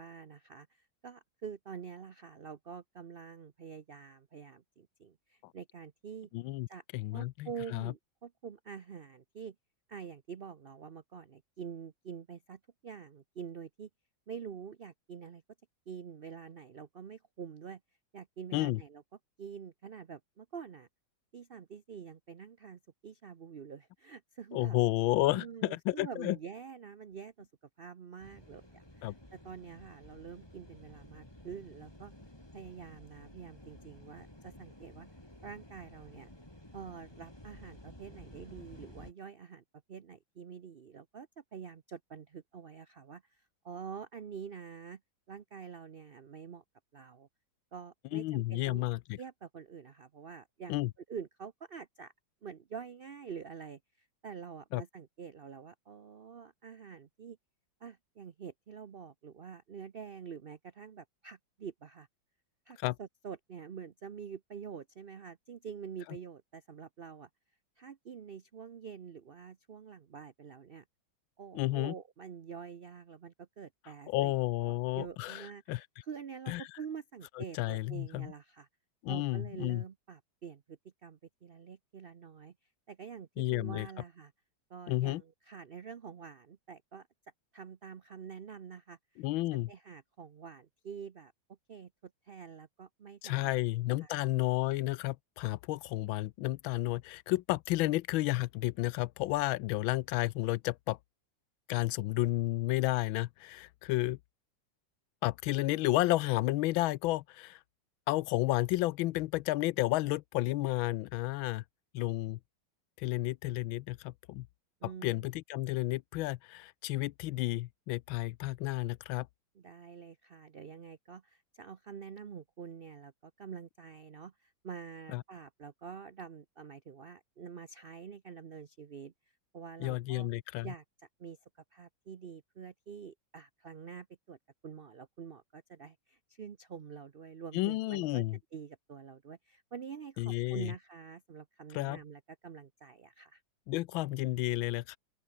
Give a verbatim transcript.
ว่านะคะ ก็คือตอนเนี้ยแหละค่ะ เราก็กำลังพยายาม พยายามจริง ๆ ในการที่อืม จะเก่งมควากเลยคบคุม รับ ควบคุมอาหารที่ อ่า อย่างที่บอกเนาะว่าเมื่อก่อนเนี่ยกิน กินไปเสียทุกอย่าง กินโดยที่ไม่รู้อยากกินอะไรก็จะกิน เวลาไหนเราก็ไม่คุมด้วย อยากกินเวลาไหนอืม เราก็กิน ขนาดแบบเมื่อก่อนน่ะ ตีสาม ตีสี่ ยังไปนั่งทานสุกี้ชาบูอยู่เลย ซึ่งโอ้โฮ แบบ อืม ซึ่งแบบมันแย่นะ มันแย่ต่อสุขภาพมากเลยอะ ครับ แต่ตอนเนี้ยค่ะ เราเริ่มกินเป็นเวลามากขึ้น แล้วก็พยายามนะ พยายามจริง ๆ ว่า จะสังเกตว่าร่างกายเราเนี่ย เอ่อ รับอาหารประเภทไหนได้ดี หรือว่าย่อยอาหารประเภทไหนที่ไม่ดี เราก็จะพยายามจดบันทึกเอาไว้อะค่ะว่า อ๋อ อันนี้นะร่างกายเราเนี่ยไม่เหมาะกับเรา ก็อืม ไม่จำเป็เนต้องมยี่ยมมาเทกเลยคีรยับกับคนอื่นอะค่ะ เพราะว่าอย่าองืม คนอื่นเขาก็อาจจะเหมือนย่อยง่าย หรืออะไร แต่เราอะมครับ าสังเกตเราแล้วว่า อ๋อ อาหารที่ อะ อย่างเห็ดที่เราบอก หรือว่าเนื้อแดง หรือแม้กระทั่งแบบผักดิบอะค่ะ ผักครับ สด ๆ เนี่ยเหมือนจะมีประโยชน์ ใช่ไหมคะ จริง ๆ มันมีครปัรบ ะโยชน์ แต่สำหรับเราอะ ถ้ากินในช่วงเย็น หรือว่าช่วงหลังบ่ายไปแล้วเนี่ย โอ้โฮ อือฮึ มันย่อยยาก แล้วมันก็เกิดแก๊สโอ้ในกระเพาะเยอะโฮ มาก คืออันเนี้ยเราก็เพิ่งมาสังเข้เากใจตัวเองเนเลยครับ ี่ยแหละค่ะ อืเราก็เลยเรม ๆ ิ่มปรับเปลี่ยนพฤติกรรมไปทีละเล็กทีละน้อย แต่ก็อย่างที่เยีคุ่ณวมเล่าแหลยครับ ะค่ะ ก็อือฮยึ ังขาดในเรื่องของหวาน แต่ก็จะทำตามคำแนะนำนะคะ อืจะไปม หาของหวานที่แบบ โอเค ทดแทนแล้วก็ไม่ใชทำ่ ให้เสียเวน้ลาำตาลน้อยนะครับ หาพวกของหวานน้ำตาลน้อย คือปรับทีละนิด คืออย่าหักดิบนะครับ เพราะว่าเดี๋ยวร่างกายของเราจะปรับการสมดุลไม่ได้นะ คือ ปรับทีละนิด หรือว่าเราหามันไม่ได้ ก็เอาของหวานที่เรากินเป็นประจำนี่ แต่ว่าลดปริมาณ อา ลงทีละนิด ๆ นะครับผม ปรับเปลี่ยนพฤติกรรมทีละนิด เพื่อชีวิตที่ดีในภายภาคหน้านะครับ ได้เลยค่ะ เดี๋ยวยังไงก็จะเอาคำแนะนำของคุณเนี่ย แล้วก็กำลังใจเนาะ มาครับ ปรับ แล้วก็ดำ เอ่อ หมายถึงว่านำมาใช้ในการดำเนินชีวิต เพราะว่าเรยาอดเกย็ี่ยมเลยครับ อยากจะมีสุขภาพที่ดี เพื่อที่ อะ ครั้งหน้าไปตรวจกับคุณหมอ แล้วคุณหมอก็จะได้ชื่นชมเราด้วย รวมอืถึงมันก็จะม ดีกับตัวเราด้วย วันนี้ยังไงเขอบคุณน๊ ะคะ สำหรับคำคแนะนรับ ำและก็กำลังใจอะค่ะ ด้วยความยินดีเลยแหละ ค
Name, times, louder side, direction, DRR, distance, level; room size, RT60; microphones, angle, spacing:
voice 1, 0.0-6.3 6.7-6.8 7.1-9.6 9.9-13.9 14.3-15.4 15.9-17.8 18.1-19.0 19.4-20.9 21.3-24.8 25.3-27.5 27.8-32.1 32.5-35.1 35.4-36.3 36.7-45.0 45.3-46.6 46.9-47.3 47.7-48.8 49.2-50.8 51.1-52.1 52.4-57.4 57.8-62.1 62.7-67.3 67.8-70.8 71.4-74.3 74.6-78.7 79.1-82.5 82.9-84.3 84.7-87.1 87.5-89.2 89.7-91.3 91.7-93.6 94.0-94.2 114.8-115.3 119.5-129.1 129.5-130.3 130.6-130.8 131.2-131.4 131.7-134.4 134.6-138.2 138.5-143.4, right 7 dB, 65° right, 0.5 m, -47 dB
voice 2, 6.3-6.7 6.9-7.9 18.5-18.8 24.5-26.4 29.0-29.1 48.1-49.2 50.7-50.9 54.7-54.8 62.8-63.0 71.5-71.9 74.1-75.8 76.5-76.7 77.4-78.3 79.0-79.8 83.4-83.9 84.9-85.2 89.2-89.7 93.2-101.0 101.7-104.2 105.2-107.6 108.1-111.6 111.9-112.4 113.0-114.5 115.0-119.3 125.1-125.2 129.8-130.7 137.5-138.4 140.2-140.7 141.7-142.0 143.7-145.0, left 17 dB, 90° left, 1.4 m, -32 dB
sound 1, 28.2-39.1, left 1 dB, 10° left, 4.4 m, -53 dB
open air
omnidirectional pair, 2.1 m